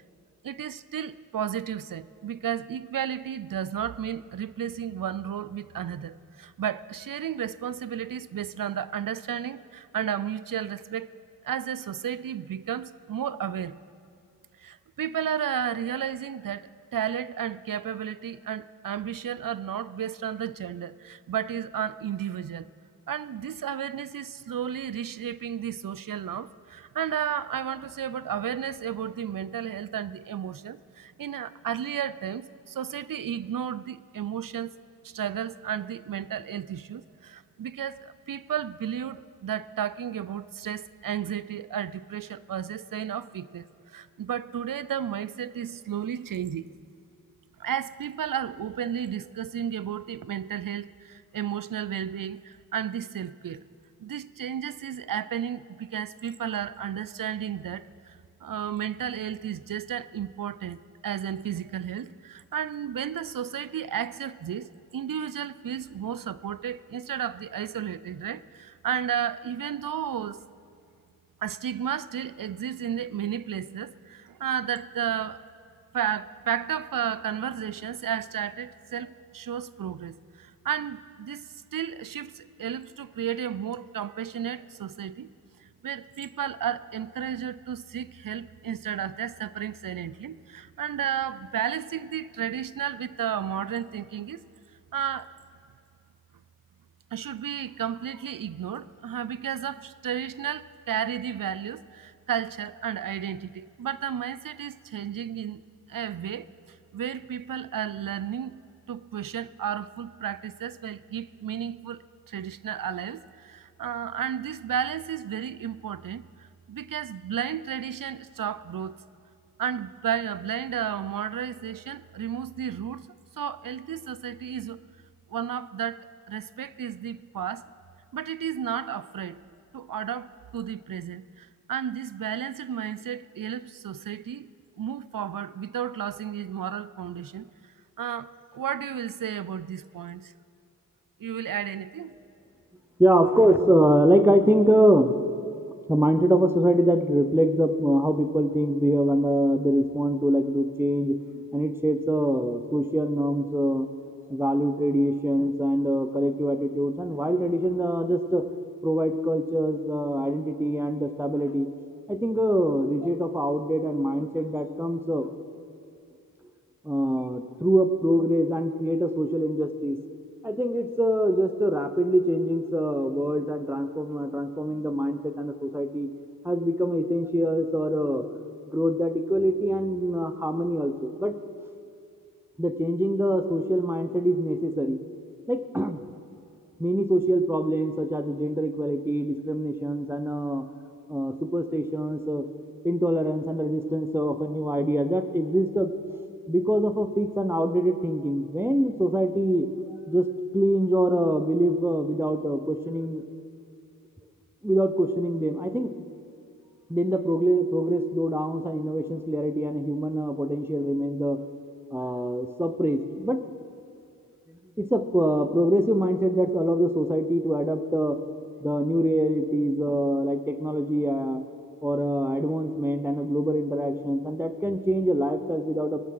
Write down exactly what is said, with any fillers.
It is still positive side because equality does not mean replacing one role with another, but sharing responsibilities based on the understanding and a mutual respect. As a society becomes more aware, people are uh, realizing that talent and capability and ambition are not based on the gender but is on individual, and this awareness is slowly reshaping the social norms. And uh, I want to say about awareness about the mental health and the emotions. In uh, earlier times society ignored the emotions, struggles and the mental health issues because people believed that talking about stress, anxiety, or depression was a sign of weakness. But today, the mindset is slowly changing. As people are openly discussing about the mental health, emotional well-being, and the self-care, this changes is happening because people are understanding that uh, mental health is just as important as in physical health. And when the society accepts this, individual feels more supported instead of the isolated, right? And uh, even though a stigma still exists in the many places, uh, that the fact, fact of uh, conversations has started self shows progress, and this still shifts helps to create a more compassionate society where people are encouraged to seek help instead of their suffering silently. And uh, balancing the traditional with uh, modern thinking is uh, should be completely ignored uh, because of traditional carry the values, culture and identity, but the mindset is changing in a way where people are learning to question harmful practices while keep meaningful traditional alive. Uh, and this balance is very important because blind tradition stop growth and by uh, blind uh, modernization removes the roots. So healthy society is one of that respect is the past, but it is not afraid to adapt to the present. And this balanced mindset helps society move forward without losing its moral foundation. Uh, what do you will say about these points? You will add anything? Yeah, of course. Uh, like I think uh, the mindset of a society that reflects the, uh, how people think, behave, and uh, they respond to like to change, and it shapes uh, social norms, uh, value traditions, and uh, collective attitudes. And while tradition uh, just uh, provides cultures, uh, identity, and uh, stability, I think uh, rigid of outdated and mindset that comes. Uh, uh, through a progress and create a social injustice. I think it's uh, just a rapidly changing uh, world and transform, uh, transforming the mindset and the society has become essential for uh, growth, that equality and uh, harmony also. But the changing the social mindset is necessary. Like many social problems such as gender equality, discriminations, and uh, uh, superstitions, uh, intolerance, and resistance of a new idea that exist uh, because of a fixed and outdated thinking. When society just clinch or uh, believe uh, without uh, questioning, without questioning them, I think then the progress, progress slow downs and innovations clarity and human uh, potential remain the uh, suppressed. But it's a uh, progressive mindset that allows the society to adapt uh, the new realities uh, like technology uh, or uh, advancement and uh, global interactions, and that can change a lifestyle without a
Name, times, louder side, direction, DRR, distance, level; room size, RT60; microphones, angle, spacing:
voice 1, 0.4-11.1 11.4-13.8 14.6-22.7 23.1-34.7 35.0-43.7 43.9-46.7 47.6-53.7 54.0-70.4 71.4-75.4 75.9-85.3 85.6-94.4 94.9-95.3 97.1-105.6 105.9-106.5 106.9-119.0 119.6-124.8 125.3-126.0 126.3-127.7 128.1-129.4 129.7-134.5 134.8-137.5 138.0-140.3 141.2-142.2, right 9 dB, 65° right, 17 dB, 0.5 m, -33 dB
voice 2, 143.0-145.1 145.9-153.9 154.3-158.4 158.8-161.7 162.1-165.3 166.8-170.0 170.4-176.1 176.4-178.3 178.7-181.3 182.6-185.0 185.5-186.0 186.8-190.7 191.1-192.5 192.8-195.9 196.5-199.7 200.1-200.3 200.5-203.2 204.6-206.0 206.9-211.4 211.9-213.4 214.5-218.2 218.5-221.4 221.8-226.0, right 1 dB, 5° right, 8 dB, 0.8 m, -24 dB
20.5 x 7.2 x 6.0 m, 2.5 s
wide cardioid pair, 45°, 36 cm